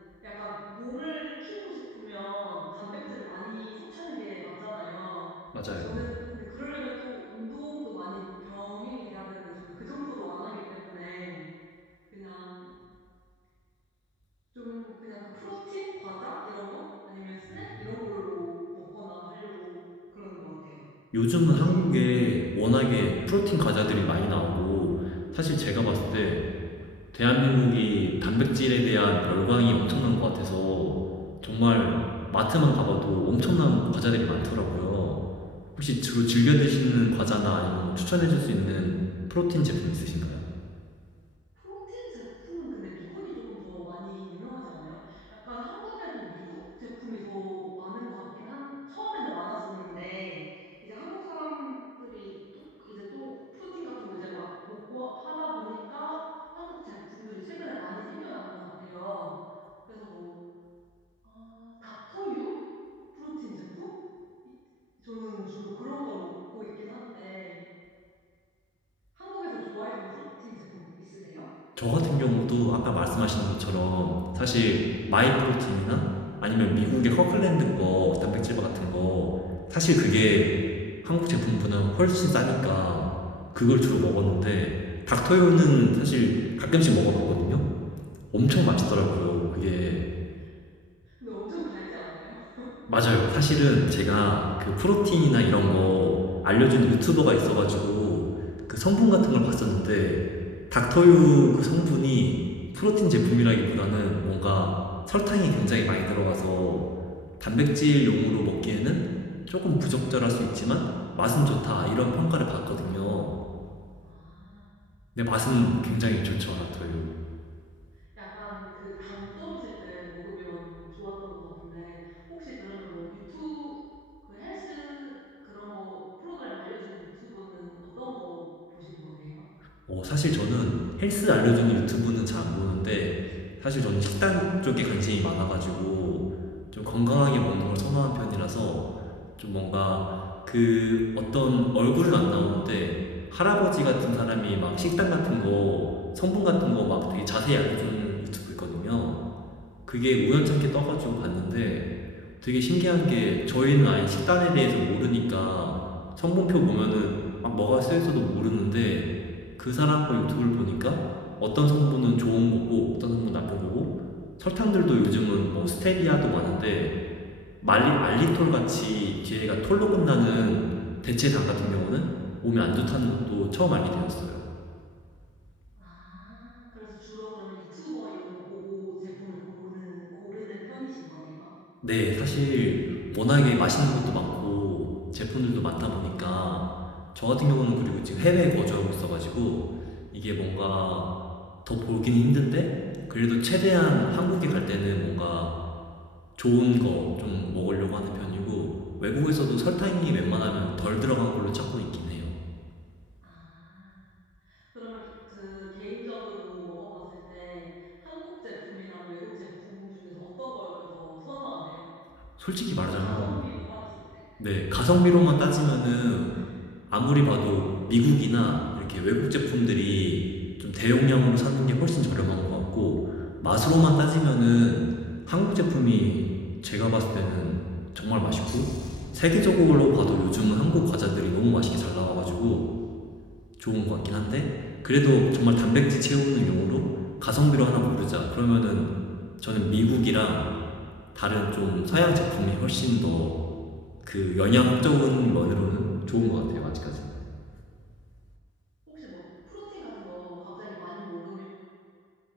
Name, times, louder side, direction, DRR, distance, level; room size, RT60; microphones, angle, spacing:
voice 1, 0.2-5.3 5.6-11.4 12.1-12.7 14.5-20.9 21.5-21.9 41.6-56.2 56.5-59.3 59.9-60.3 61.2-62.6 63.1-63.9 64.4-64.5 65.0-67.6 69.1-71.5 88.4-88.8 90.3-90.5 91.0-92.8 114.0-114.7 117.9-123.8 124.2-129.5 149.7-149.8 175.8-181.5 190.2-190.9 203.2-204.1 204.4-211.9 212.9-214.4 216.3-216.5 248.9-251.4, equal, 80° right, -10 dB, 2.9 m, -40 dB
voice 2, 5.5-5.9 21.1-26.5 27.1-31.0 31.4-35.2 35.8-40.5 71.8-79.4 79.7-80.5 81.0-83.1 83.5-84.8 85.1-87.7 88.3-90.1 92.9-98.4 98.7-100.3 100.7-102.4 102.7-106.9 107.4-109.2 109.5-113.4 115.2-117.1 129.9-133.2 133.6-136.3 136.7-138.9 139.4-140.2 140.5-143.0 143.3-149.2 149.9-151.9 152.4-155.8 156.2-159.1 159.6-161.1 161.4-164.0 164.4-167.0 167.6-172.2 172.4-174.5 181.8-186.7 187.2-189.7 190.1-191.1 191.7-192.8 193.1-195.6 196.4-202.3 212.4-213.3 214.4-216.4 216.9-220.3 220.6-224.9 225.3-227.6 228.0-228.8 229.1-232.7 233.6-234.5 234.8-239.0 239.4-240.5 241.2-243.4 244.1-247.2, left 1 dB, 80° left, 2 dB, 1.3 m, -24 dB
sound 1, 228.5-233.0 233.3-233.6, left 1 dB, 20° left, 0.5 m, -41 dB
9.7 x 8.4 x 6.4 m, 2.1 s
head